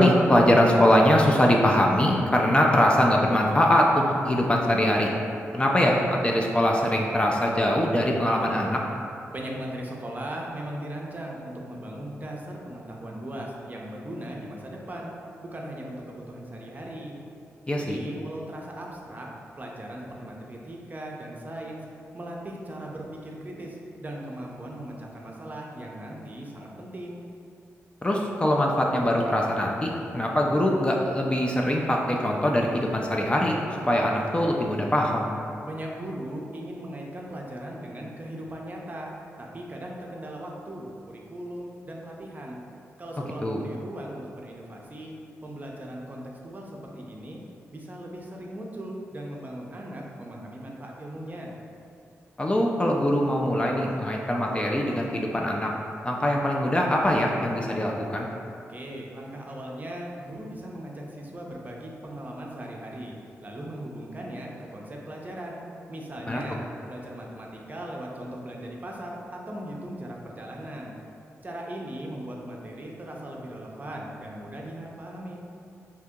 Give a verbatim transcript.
Nih, pelajaran sekolahnya susah dipahami karena terasa nggak bermanfaat untuk kehidupan sehari-hari. Kenapa ya materi sekolah sering terasa jauh dari pengalaman anak? Banyak materi sekolah memang dirancang untuk membangun dasar pengetahuan luas yang berguna di masa depan, bukan hanya untuk kebutuhan sehari-hari. Iya sih. Jadi, walau terasa abstrak, pelajaran matematika dan sains melatih cara berpikir kritis dan kemampuan memecahkan masalah yang nanti sangat penting. Terus kalau manfaatnya baru terasa nanti, kenapa guru nggak lebih sering pakai contoh dari kehidupan sehari-hari supaya anak tuh lebih mudah paham? Banyak guru ingin mengaitkan pelajaran dengan kehidupan nyata, tapi kadang terkendala waktu, kurikulum, dan pelatihan. Kalau Oh sekolah memberi gitu. ruang untuk berinovasi, pembelajaran kontekstual seperti ini bisa lebih sering muncul dan membangun anak memahami manfaat ilmunya. Lalu kalau guru mau mulai nih mengaitkan materi dengan kehidupan anak, langkah yang paling mudah apa ya yang bisa dilakukan? Oke, langkah awalnya guru bisa mengajak siswa berbagi pengalaman sehari-hari, lalu menghubungkannya ke konsep pelajaran. Gimana tuh? Misalnya, belajar matematika lewat contoh belanja di pasar atau menghitung jarak perjalanan. Cara ini membuat materi terasa lebih relevan dan mudah dipahami.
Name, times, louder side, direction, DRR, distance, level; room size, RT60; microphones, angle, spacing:
voice 1, 0.0-5.1 5.5-8.8 17.7-18.0 28.0-33.6 33.9-35.3 43.4-43.6 52.4-55.7 56.0-58.3 66.3-66.6, left 1 dB, 20° left, -1 dB, 0.3 m, -22 dB
voice 2, 9.3-15.1 15.4-17.2 17.8-19.3 19.6-21.8 22.1-27.2 35.6-39.1 39.4-42.6 43.0-45.1 45.4-47.4 47.7-51.5 58.7-63.2 63.4-65.6 65.9-66.6 66.9-70.9 71.4-75.4, right 1 dB, 35° right, -1 dB, 0.5 m, -38 dB
2.8 x 2.6 x 3.6 m, 2.6 s
cardioid pair, 70°, 5 cm